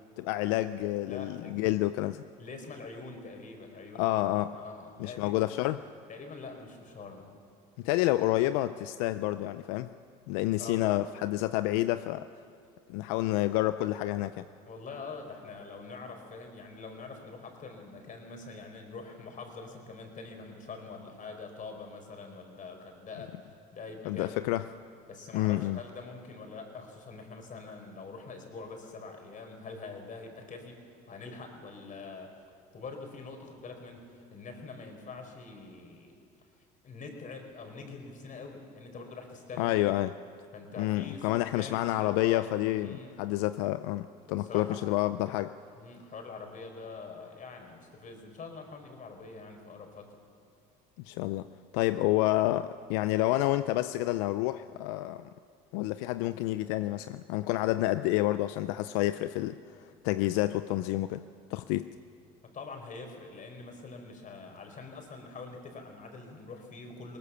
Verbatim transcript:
تبقى علاج لا للجلد وكلام زي. اللي اسمها العيون تقريبا، عيون. اه اه. اه مش موجودة في تقريبا. شرم. تقريبا لا، مش في شرم. متهيألي لو قريبة تستاهل برضو يعني، فاهم؟ لأن اه سينا في حد ذاتها بعيدة، فنحاول نجرب كل حاجة هناك يعني. والله اه، ده احنا لو نعرف فاهم يعني، لو نعرف نروح اكتر من مكان مثلا، يعني نروح محافظة مثلا كمان تانية جنب شرم ولا حاجة، طابة مثلا ولا غردقة، ده يبقى أبدأ جامد. فكرة. بس ما اعرفش امم هل ده ممكن ولا لا، خصوصا ان احنا مثلا لو رحنا اسبوع بس سبع ايام، هل ه- ده هيبقى كافي؟ هنلحق ولا؟ وبرضه في نقطة خد بالك منها، ان احنا ما ينفعش نتعب او نجهد نفسنا قوي، لان انت برضه راح تسترخي. أيوه أيوه. فانت امم في وكمان احنا مش معانا جانب. عربية، فدي في امم حد ذاتها اه التنقلات مش هتبقى الصراحة. أفضل حاجة. مم، حوار العربية ده يعني مستفز، ان شاء الله نحاول نجيب عربية يعني في اقرب فترة. إن شاء الله. طيب هو يعني لو أنا وأنت بس كده اللي هنروح، آه، ولا في حد ممكن يجي تاني مثلا؟ هنكون عددنا قد إيه برضه؟ عشان ده حاسه هيفرق في التجهيزات والتنظيم وكده، التخطيط. طبعا هيفرق، لان مثلا مش ه... علشان اصلا نحاول نتفق على الميعاد اللي هنروح فيه وكل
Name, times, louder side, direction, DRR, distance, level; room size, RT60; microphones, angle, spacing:
voice 1, 0.2-2.2 3.9-4.6 5.0-5.8 7.8-9.9 10.3-12.2 12.9-14.5 24.1-24.6 25.3-25.8 39.6-40.1 40.8-45.5 51.1-51.5 51.7-55.2 55.7-59.6 60.0-61.2 61.5-61.9, left 16 dB, 85° left, 12 dB, 0.5 m, -29 dB
voice 2, 1.0-1.8 2.4-5.4 6.1-7.3 10.6-11.1 14.7-23.3 23.7-24.4 25.1-32.3 32.7-36.1 36.8-39.8 40.5-41.3 41.5-42.5 42.7-43.2 44.3-44.9 45.8-50.1 62.4-67.2, left 4 dB, 40° left, 4 dB, 4.5 m, -44 dB
21.5 x 18.5 x 7.1 m, 2.4 s
supercardioid pair, 90°, 19 cm